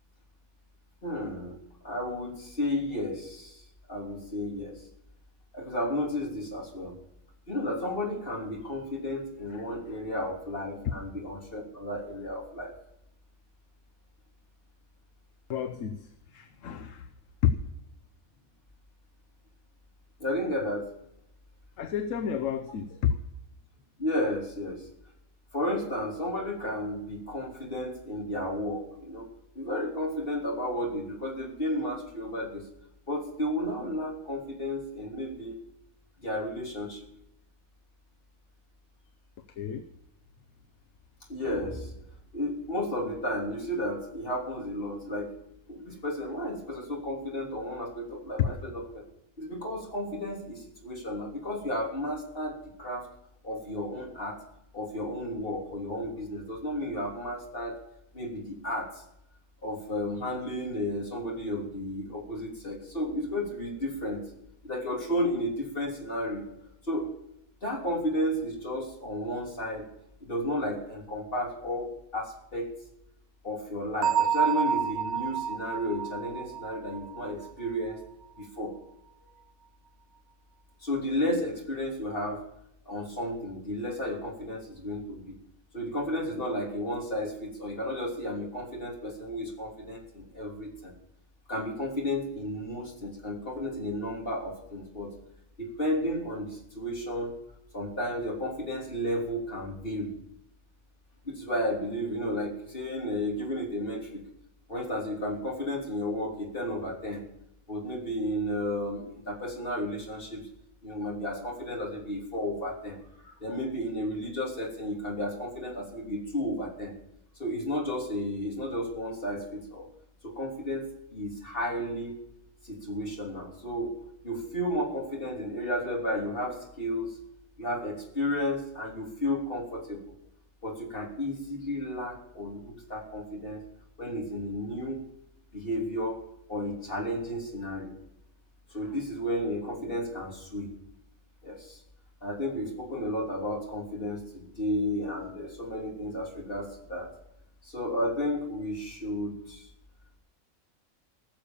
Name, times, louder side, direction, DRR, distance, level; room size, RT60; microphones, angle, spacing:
voice 1, 1.0-3.6 3.9-4.8 5.5-7.0 7.5-12.7 20.2-20.9 24.0-24.9 25.5-29.3 29.6-32.7 33.1-35.6 36.2-37.0 41.3-41.9 42.3-45.3 45.7-49.0 49.4-53.1 53.4-54.4 54.7-57.8 58.1-59.0 59.6-64.2 64.6-66.5 66.9-67.1 67.6-69.9 70.2-72.7 73.4-78.0 78.4-78.7 80.8-82.4 82.9-85.4 85.7-90.9 91.5-95.1 95.6-97.4 97.7-100.1 101.2-104.2 104.7-107.3 107.7-110.5 110.8-116.9 117.4-119.9 120.2-122.2 122.6-124.0 124.2-127.2 127.6-130.0 130.6-133.6 134.0-135.0 135.5-136.2 136.5-138.0 138.7-140.7 141.4-141.8 142.2-147.1 147.6-149.7, left 1 dB, 40° left, -2 dB, 3.6 m, -33 dB
voice 2, 15.5-17.1 17.4-17.5 21.8-23.1 39.6-39.9 48.4-48.5, left 9 dB, 70° left, 8 dB, 1.2 m, -29 dB
Bell, 74.0-77.7, right 7 dB, 55° right, 0.9 m, -29 dB
18.5 x 6.9 x 7.3 m, 0.80 s
omnidirectional pair, 1.4 m